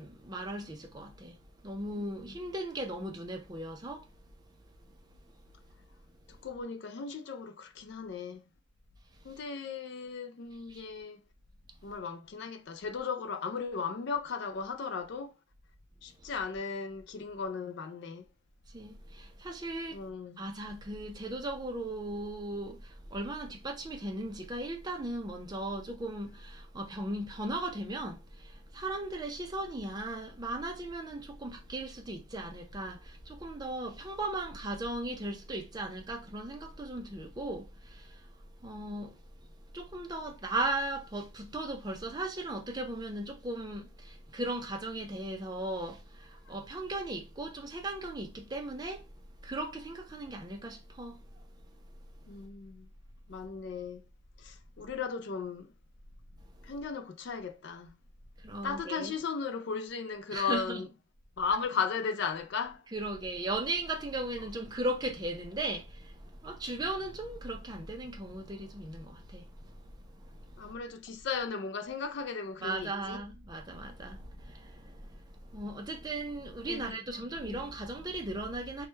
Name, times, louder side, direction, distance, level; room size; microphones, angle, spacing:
voice 1, 0.0-4.1 5.3-5.4 9.2-9.3 10.7-10.9 18.7-20.0 20.4-49.1 49.4-51.7 58.4-59.1 60.3-60.8 62.9-70.7 72.6-78.9, right 2 dB, 20° right, 0.4 m, -37 dB
voice 2, 2.0-2.4 6.3-8.4 9.2-11.2 11.8-15.3 16.0-18.3 19.9-20.4 46.5-46.6 52.3-52.9 53.3-54.1 54.4-55.7 56.6-58.0 58.6-60.9 61.4-62.8 70.6-73.2 76.7-77.0 77.4-77.6, left 5 dB, 55° left, 0.3 m, -36 dB
3.2 x 2.2 x 3.1 m
head